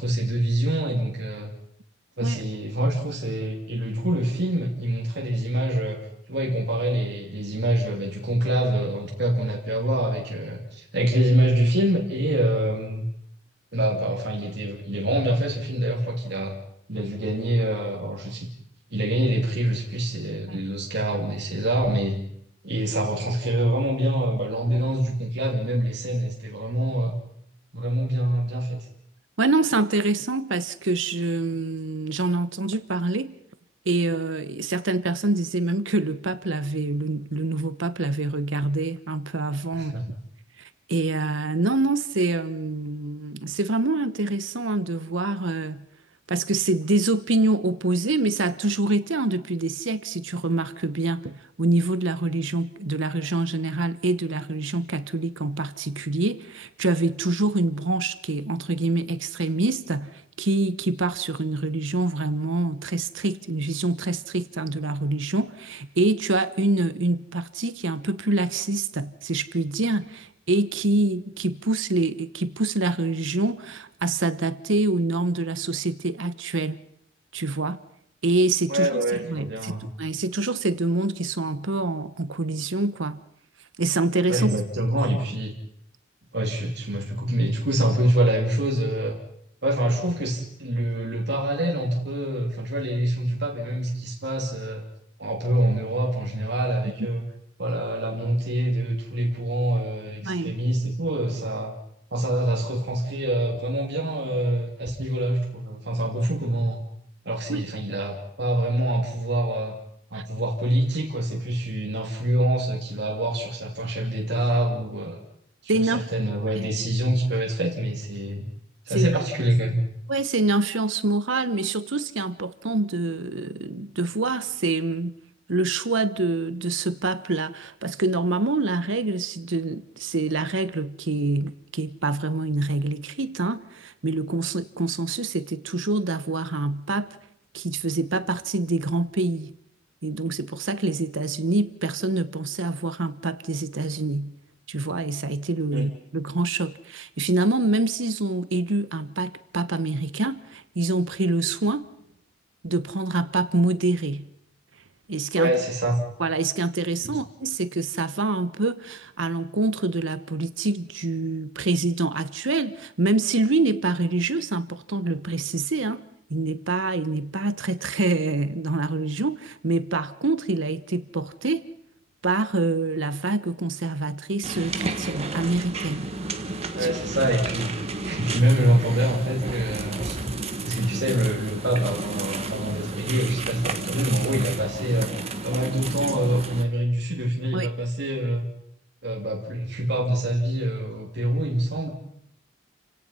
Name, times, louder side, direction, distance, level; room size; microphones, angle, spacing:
voice 1, 0.0-1.5 2.2-6.0 6.3-13.1 13.7-16.5 16.9-18.5 18.9-22.2 22.6-27.2 27.7-28.8 39.7-40.1 78.7-79.9 84.3-85.5 86.3-89.2 89.6-94.8 95.2-97.2 97.6-101.7 102.1-106.8 107.2-109.8 110.1-115.2 115.6-118.5 118.9-119.8 145.7-145.9 155.3-156.0 157.0-157.2 176.7-180.3 180.6-185.1 185.4-188.5 189.0-192.0, right 1 dB, 60° right, 3.1 m, -25 dB
voice 2, 29.4-33.3 33.8-39.9 40.6-45.8 46.3-76.8 77.3-77.8 78.2-78.9 79.2-83.2 83.8-84.6 100.2-100.6 107.5-107.6 110.1-110.2 115.7-116.1 118.9-119.1 120.1-125.2 125.5-137.2 137.5-139.5 140.0-144.3 144.7-151.9 152.6-154.3 155.1-155.5 156.2-166.0 166.3-171.6 172.2-176.1 176.8-176.9 187.5-187.7, right 2 dB, 85° right, 1.1 m, -26 dB
sound 1, 174.4-186.6, right 3 dB, 35° right, 1.4 m, -32 dB
29.5 x 17.0 x 5.7 m
head